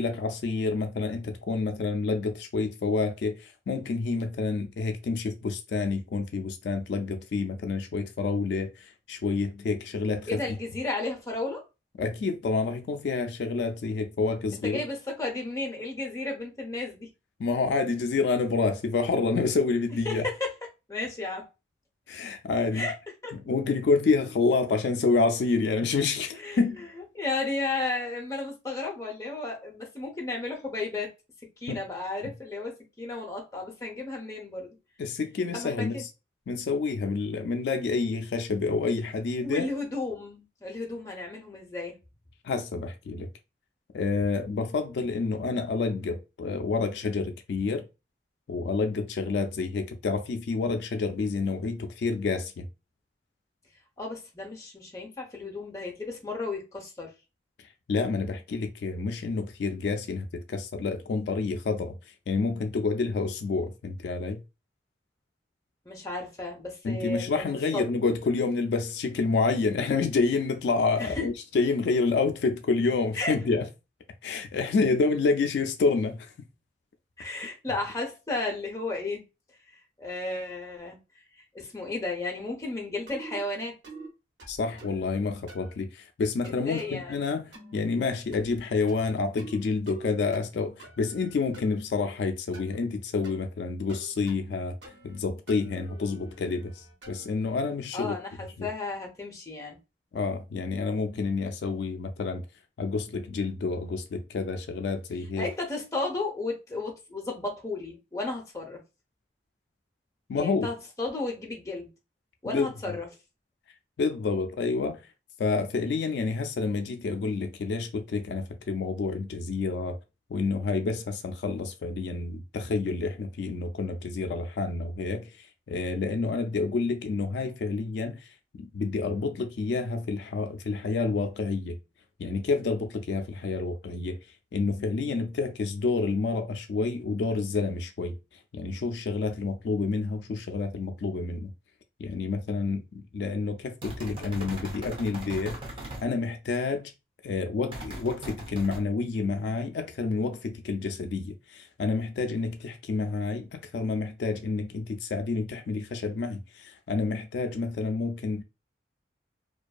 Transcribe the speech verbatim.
لك عصير مثلا، انت تكون مثلا ملقط شوية فواكه. ممكن هي مثلا هيك تمشي في بستان، يكون في بستان تلقط فيه مثلا شوية فراولة، شوية هيك شغلات ايه ده، خفيفة. الجزيرة عليها فراولة؟ اكيد طبعا راح يكون فيها شغلات زي هيك فواكه انت صغيرة. جايب الثقة دي منين؟ ايه الجزيرة بنت الناس دي؟ ما هو عادي جزيرة انا براسي، فحر انا بسوي اللي بدي اياه. ماشي يا عم. عادي. ممكن يكون فيها خلاط عشان نسوي عصير، يعني مش مشكلة. يعني ما انا مستغربة اللي هو، بس ممكن نعمله حبيبات، سكينة بقى، عارف اللي هو سكينة ونقطع، بس هنجيبها منين برضو؟ السكينة اهم سهل، حاجة. بنس بنسويها بال- بنلاقي أي خشبة أو أي حديدة. والهدوم، الهدوم هنعملهم ازاي؟ هسا بحكي لك. أه بفضل إنه أنا ألقط آه، ورق شجر كبير، وألقط شغلات زي هيك. بتعرفي في ورق شجر بيزي نوعيته كثير قاسية. اه بس ده مش مش هينفع في الهدوم، ده هيتلبس مرة ويتكسر. لا، ما أنا بحكي لك مش إنه كثير قاسية إنها تتكسر، لا تكون طرية خضراء، يعني ممكن تقعد لها أسبوع. فهمتي علي؟ مش عارفة بس انت مش راح مش نغير طب. نقعد كل يوم نلبس شكل معين. احنا مش جايين نطلع، مش جايين نغير الاوتفيت كل يوم. فهمت يعني؟ احنا يا دوب نلاقي شيء يسترنا. لا حاسة اللي هو ايه، آه اسمه ايه ده، يعني ممكن من جلد الحيوانات. صح والله، ما خطرت لي. بس مثلا ازاي ممكن يعني؟ انا يعني ماشي اجيب حيوان اعطيكي جلده كذا اسلو، بس انت ممكن بصراحة هي تسويها، انت تسوي مثلا تقصيها، تزبطيها انها تزبط كذا. بس بس انه انا مش اه شغل. انا حاساها هتمشي يعني. اه يعني انا ممكن اني اسوي مثلا اقص لك جلده، اقص لك كذا شغلات زي هيك. انت تصطاده وت- وت- وتظبطهولي وانا هتصرف. ما يعني انت هو هتصطاده وتجيب الجلد وانا بالضبط. هتصرف. بالضبط ايوه. ففعليا يعني هسه لما جيتي اقول لك ليش قلت لك انا فكري موضوع الجزيره، وانه هاي بس هسه نخلص فعليا التخيل اللي احنا فيه انه كنا بجزيره لحالنا وهيك. آه، لانه انا بدي اقول لك انه هاي فعليا بدي اربط لك اياها في الح... في الحياه الواقعيه. يعني كيف بدي اربط لك اياها في الحياه الواقعيه؟ انه فعليا بتعكس دور المراه شوي ودور الزلمه شوي. يعني شو الشغلات المطلوبه منها وشو الشغلات المطلوبه منه. يعني مثلا، لانه كيف قلت لك انا لما بدي ابني البيت انا محتاج آه، وق- وقفتك المعنوية معاي أكثر من وقفتك الجسدية. أنا محتاج إنك تحكي معاي أكثر ما محتاج إنك أنت تساعديني وتحملي خشب معي. أنا محتاج مثلا ممكن.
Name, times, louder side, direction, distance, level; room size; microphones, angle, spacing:
voice 1, 0.0-10.4 12.0-14.8 17.4-20.2 22.1-22.8 23.4-26.8 31.7-31.8 35.0-36.1 36.5-39.7 42.4-43.3 43.9-47.9 48.5-52.7 57.9-62.0 62.3-64.4 66.8-73.7 74.2-76.3 84.5-94.7 95.0-98.2 98.6-98.7 100.1-102.5 102.8-105.5 110.3-110.7 112.4-112.7 114.0-115.0 115.4-120.0 120.3-128.3 128.5-131.8 132.2-134.2 134.5-138.2 138.5-141.5 142.0-145.6 146.0-146.9 147.2-158.4, left 4 dB, 70° left, 0.3 m, -28 dB
voice 2, 10.3-11.6 14.5-17.1 20.0-20.5 20.9-21.5 22.7-23.0 23.2-23.4 26.3-26.6 27.1-31.1 31.6-34.8 35.5-36.0 39.4-42.0 54.0-57.1 65.9-67.9 71.0-71.3 73.1-73.4 77.2-79.2 79.7-81.0 81.5-83.8 86.6-87.3 97.9-99.8 105.3-108.8 110.4-111.9 112.4-113.2, left 2 dB, 20° left, 0.6 m, -33 dB
sound 1, 83.1-83.4 83.8-84.1 84.4-85.0 85.5-85.7 86.4-86.9 87.5-87.8 88.3-88.6 88.9-89.6 89.9-90.5 90.8-91.7 92.5-92.8 93.2-93.4 93.9-94.5 94.8-95.2 95.5-97.3, right 2 dB, 90° right, 0.8 m, -47 dB
sound 2, 143.8-146.1 147.7-148.8, right 1 dB, 30° right, 0.6 m, -39 dB
2.5 x 2.2 x 2.3 m
head